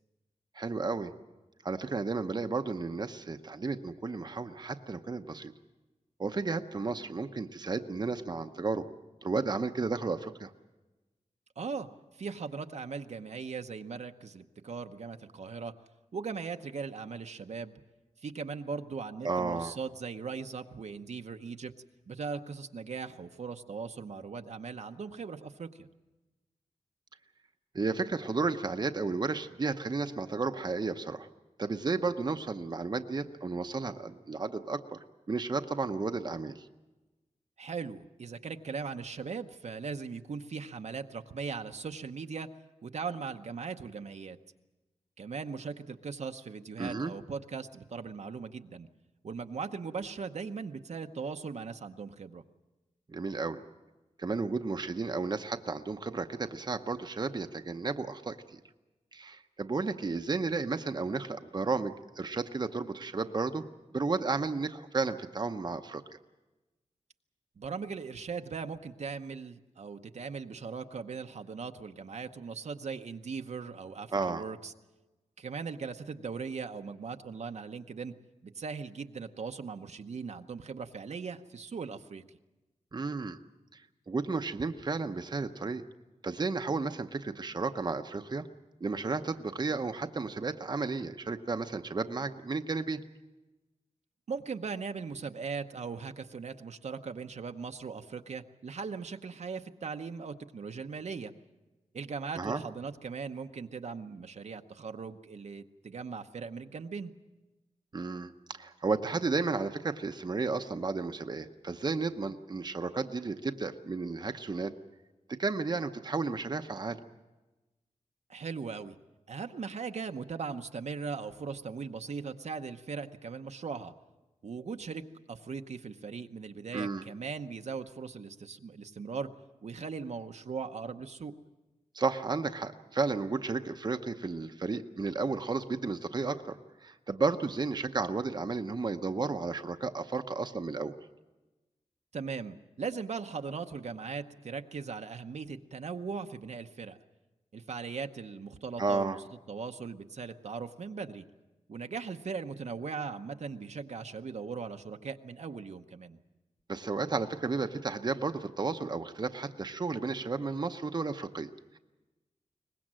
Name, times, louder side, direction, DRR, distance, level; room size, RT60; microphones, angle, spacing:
voice 1, 0.5-1.1 1.6-5.5 6.2-8.8 9.2-10.5 19.2-19.8 27.7-31.3 31.6-35.0 35.3-36.7 46.8-47.1 53.1-53.6 54.2-58.6 59.1-63.7 63.9-66.0 74.1-74.4 82.9-83.4 83.7-83.8 84.1-85.8 86.2-88.5 88.8-93.0 102.4-102.6 107.9-114.7 115.4-117.0 126.7-127.0 131.9-141.0 148.8-149.2 156.7-161.8, right 4 dB, 35° right, 7 dB, 0.8 m, -33 dB
voice 2, 11.6-15.8 16.1-17.7 18.2-21.7 22.1-25.9 37.6-42.5 42.8-44.4 45.2-48.9 49.2-52.4 67.6-74.7 75.4-78.1 78.4-82.2 94.3-101.3 101.9-107.1 118.3-119.0 119.3-123.9 124.4-129.3 129.6-131.3 142.1-147.0 147.5-151.2 151.7-156.2, right 5 dB, 70° right, 6 dB, 0.9 m, -39 dB
23.0 x 20.0 x 7.5 m, 1.1 s
wide cardioid pair, 110°, 12 cm